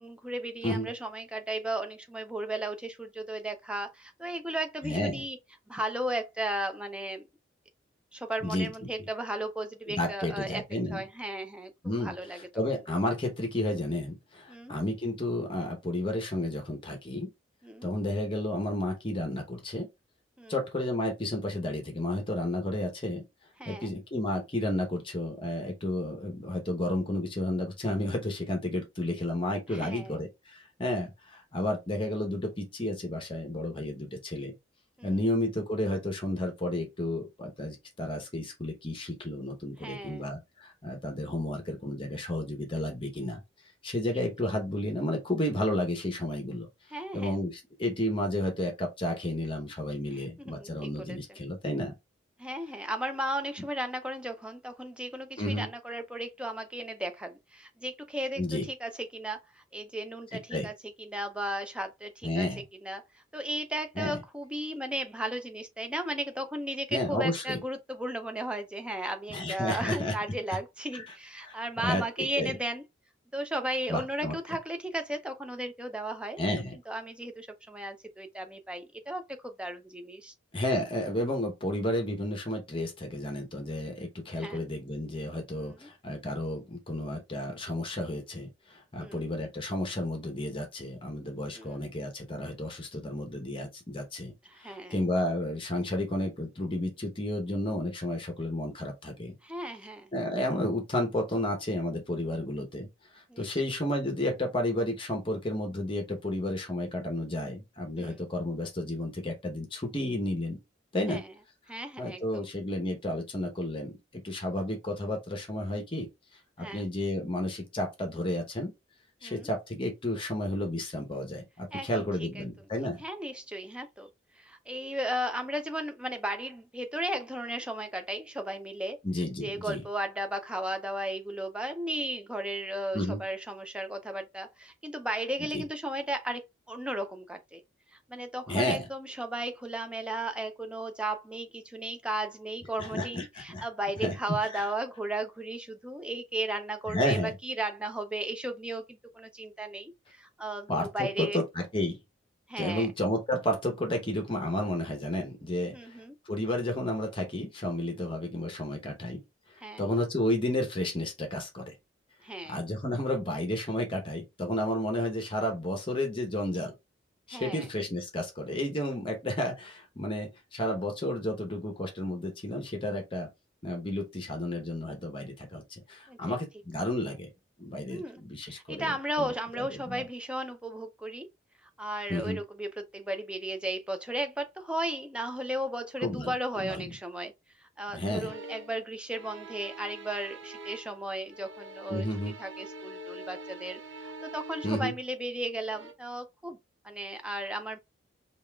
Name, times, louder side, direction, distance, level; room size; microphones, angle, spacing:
voice 1, 0.0-5.4 5.7-7.3 8.1-10.6 10.9-11.7 12.0-12.4 14.5-14.7 17.6-17.9 20.4-20.5 23.6-23.9 29.7-30.2 35.0-35.3 39.8-40.3 43.8-43.9 46.9-47.4 50.1-51.4 52.4-60.7 61.0-62.5 62.8-72.8 73.3-76.4 76.9-80.3 84.4-84.6 85.8-85.9 89.0-89.2 91.6-91.8 94.4-95.0 99.4-100.1 103.3-103.6 108.0-108.2 111.1-111.3 111.7-112.5 116.6-116.8 119.2-119.5 121.7-122.4 123.0-124.1 124.4-129.0 129.4-137.6 137.9-151.4 152.5-152.9 155.7-156.2 159.6-159.9 162.2-162.6 167.3-167.7 176.1-176.4 177.9-181.3 181.6-187.3 187.6-192.1 192.4-196.6 196.8-197.8, right 1 dB, 5° right, 0.4 m, -35 dB
voice 2, 4.8-5.2 8.4-8.9 9.9-11.0 11.8-17.3 17.8-19.9 20.5-23.2 23.7-34.6 35.0-43.4 43.8-46.7 47.1-52.0 55.4-55.7 58.4-58.7 60.3-60.7 62.2-62.6 64.0-64.2 66.9-67.6 69.3-70.1 70.5-70.6 70.9-71.0 71.4-71.5 71.8-72.6 73.9-74.3 76.4-76.8 80.5-94.3 94.6-99.3 100.1-110.6 110.9-111.2 112.0-118.7 119.2-123.0 129.0-129.8 132.9-133.2 135.5-135.6 138.5-138.9 142.8-143.7 144.0-144.7 146.9-147.3 150.7-152.0 152.6-159.2 159.5-161.7 162.5-166.7 167.3-173.3 173.6-177.3 177.6-180.0 182.1-182.4 186.0-186.3 186.6-186.8 187.9-188.3 191.9-192.3 194.6-194.9, left 1 dB, 25° left, 0.8 m, -32 dB
sound 1, 188.3-188.8 189.1-191.0 191.3-195.1 195.6-195.9, right 2 dB, 70° right, 0.6 m, -44 dB
5.4 x 2.4 x 2.2 m
head